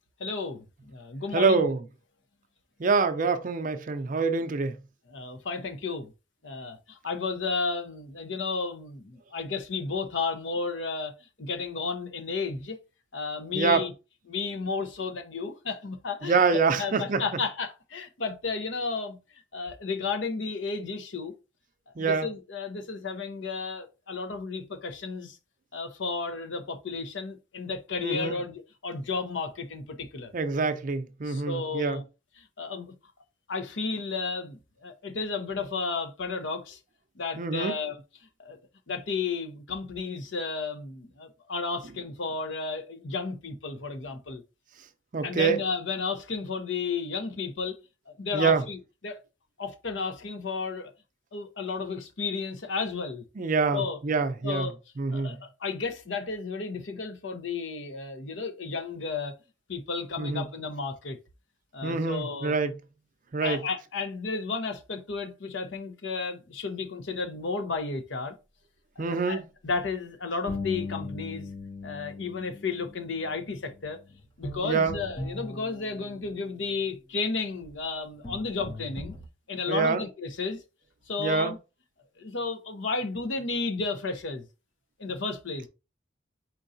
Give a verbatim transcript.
Hello, uh, good morning. Hello. Yeah, good afternoon, my friend. How are you doing today? Uh, fine, thank you. Uh, I was, um you know, I guess we both are more uh, getting on in age. Uh, Yeah, me, me more so than you. yeah, but, uh, but, yeah. but uh, you know, uh, regarding the age issue, this Yeah, is uh, this is having uh, a lot of repercussions uh, for the population in the career mm-hmm. or or job market in particular. Exactly. Mm-hmm. Yeah, So uh, I feel uh, it is a bit of a paradox that mm-hmm. uh, that the companies um, are asking for uh, young people, for example, and then Okay. uh, when asking for the young people, they're Yeah, asking they're often asking for a, a lot of experience as well. yeah, So yeah, yeah. uh, uh, Mm-hmm. I guess that is very difficult for the uh, you know young uh, people coming up Mm-hmm. in the market. Uh, Mm-hmm. so Right, uh, right. and there's one aspect to it which I think uh, should be considered more by H R. Uh, Mm-hmm. that is a lot of the companies, uh, even if we look in the I T sector, because Yeah, uh, you know because they're going to give the training um, on the job training in a lot of yeah, the cases. yeah. So, so why do they need uh, freshers in the first place?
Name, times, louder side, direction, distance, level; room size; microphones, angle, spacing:
voice 1, 0.2-1.7 5.1-6.1 6.4-11.1 11.4-12.8 13.1-13.9 14.3-19.2 19.5-21.3 22.0-25.4 25.7-30.3 31.2-32.0 32.4-32.9 33.5-36.8 37.2-38.0 38.4-38.6 38.9-44.4 45.2-47.8 48.1-49.2 49.6-50.9 51.3-53.2 53.7-54.0 54.4-54.7 55.1-59.3 59.7-61.2 61.7-62.5 63.4-68.4 69.1-71.5 71.8-74.0 74.4-79.1 79.5-80.6 81.1-81.6 82.2-84.5 85.0-85.7, left 4 dB, 75° left, 0.8 m, -33 dB
voice 2, 1.3-1.8 2.8-4.7 13.5-13.8 16.2-17.2 22.0-22.3 28.0-28.4 30.3-32.0 37.4-37.8 45.1-45.6 48.3-48.6 53.4-54.7 55.0-55.4 60.2-60.4 61.8-62.7 63.3-63.6 69.0-69.4 74.6-75.0 79.7-80.0 81.2-81.5, right 4 dB, 45° right, 0.5 m, -25 dB
sound 1, 70.5-76.4 77.6-77.7 78.2-79.3, left 3 dB, 25° left, 0.6 m, -39 dB
4.5 x 3.8 x 2.6 m
head